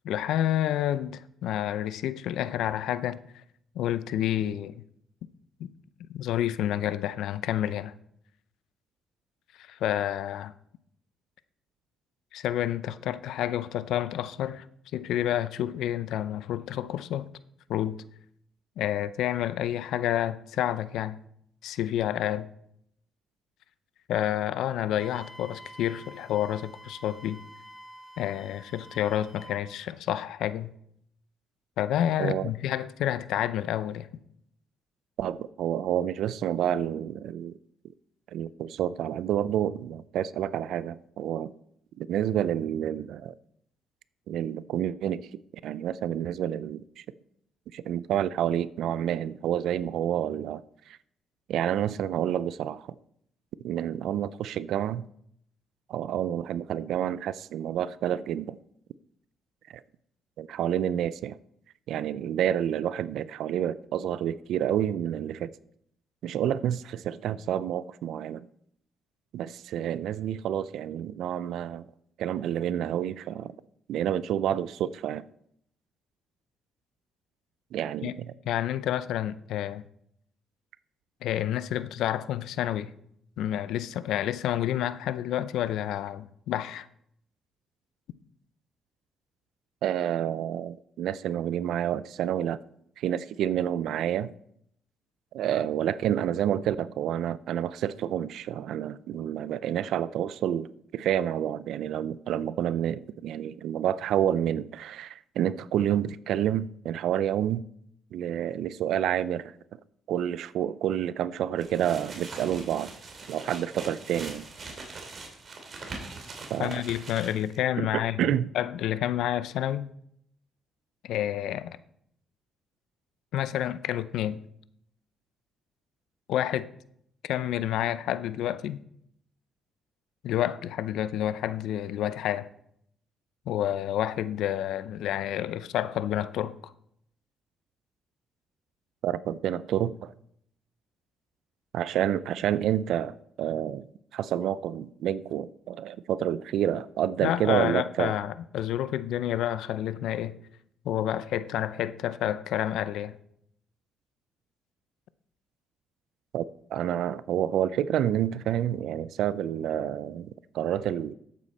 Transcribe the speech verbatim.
لحد ما رسيت في الآخر على حاجة، قلت دي ظريف المجال ده، احنا هنكمل هنا. ف بسبب إن أنت اخترت حاجة واخترتها متأخر، بتبتدي بقى تشوف إيه أنت المفروض تاخد كورسات، المفروض آه تعمل أي حاجة تساعدك يعني، السي في على الأقل. فأه أنا ضيعت فرص كتير في الحوارات الكورسات دي، آه في اختيارات ما كانتش صح حاجة. فده يعني هو في حاجات كتير هتتعاد من الأول يعني. طب هو هو مش بس موضوع ال- ال- الكورسات، على قد برضه كنت عايز أسألك على حاجة. هو بالنسبة لل للكوميونتي، يعني مثلا بالنسبة لل مش مش المجتمع اللي حواليك نوعا ما، هل هو زي ما هو ولا؟ يعني أنا مثلا هقول لك بصراحة، من أول ما تخش الجامعة أو أول ما الواحد دخل الجامعة، أنا حاسس إن الموضوع اختلف جدا من حوالين الناس يعني. يعني الدايرة اللي الواحد بقت حواليه بقت أصغر بكتير قوي من اللي فاتت. مش هقول لك ناس خسرتها بسبب مواقف معينة، بس الناس دي خلاص يعني نوعا ما الكلام قل بينا قوي، فبقينا بنشوف بعض بالصدفة يعني. يعني يعني أنت مثلا آه آه الناس اللي كنت تعرفهم في ثانوي، م- لسه يعني لسه موجودين معاك لحد دلوقتي ولا بح؟ آه الناس اللي موجودين معايا وقت الثانوي، لا، في ناس كتير منهم معايا. آه ولكن أنا زي ما قلت لك، هو أنا أنا ما خسرتهمش، أنا ما بقيناش على تواصل كفاية مع بعض. يعني لما لما كنا بن يعني الموضوع تحول من إن أنت كل يوم بتتكلم من حوار يومي ل- لسؤال عابر كل شهور، كل كام شهر كده بتسألوا لبعض لو حد افتكر التاني أنا اللي كان اللي كان معايا يعني. قبل- اللي كان معايا في ثانوي آه مثلا كانوا اتنين. واحد كمل معايا لحد دلوقتي، دلوقتي لحد دلوقتي اللي هو لحد دلوقتي حالا. وواحد آه، يعني افترقت بين الطرق. فرقت بين الطرق عشان عشان انت آه، حصل موقف بينكم الفترة الأخيرة أدى لا لكده، آه، ولا لا انت؟ آه، ظروف الدنيا بقى خلتنا ايه، هو بقى في حتة أنا في حتة، فالكلام قل يعني. طب انا هو هو الفكرة ان انت فاهم يعني، بسبب ال- القرارات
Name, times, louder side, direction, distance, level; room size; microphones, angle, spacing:
voice 1, 0.0-3.2 3.7-4.7 5.6-5.7 6.1-7.9 9.6-10.5 12.3-14.6 14.9-17.3 17.7-18.0 18.8-21.2 21.6-22.5 24.1-27.4 28.2-30.7 31.8-34.1 78.0-78.1 78.4-79.9 81.2-82.9 83.4-86.9 116.6-118.3 118.5-119.9 121.0-121.8 123.3-124.4 126.3-126.7 127.2-128.8 130.2-132.5 133.5-136.7 147.2-150.4 150.8-153.2, left 11 dB, 85° left, 0.6 m, -29 dB
Wind instrument woodwind instrument, 25.0-29.6, equal, ahead, 2.1 m, -48 dB
voice 2, 32.2-32.5 35.2-37.5 38.3-41.5 42.0-43.3 44.3-45.3 45.6-47.0 47.7-51.0 51.5-53.0 53.6-55.0 55.9-58.6 60.4-61.4 61.9-65.5 66.2-68.5 69.3-71.8 72.2-73.5 73.9-75.2 77.7-78.3 89.8-92.6 93.0-94.3 95.3-107.7 108.1-109.5 110.1-112.9 113.3-114.4 116.5-116.8 117.8-118.5 139.0-140.1 141.7-143.9 144.1-148.1 156.3-161.1, right 10 dB, 80° right, 0.4 m, -29 dB
sound 1, 111.6-117.6, right 3 dB, 45° right, 2.8 m, -42 dB
12.0 x 8.5 x 4.2 m
cardioid pair, 90°, 0 cm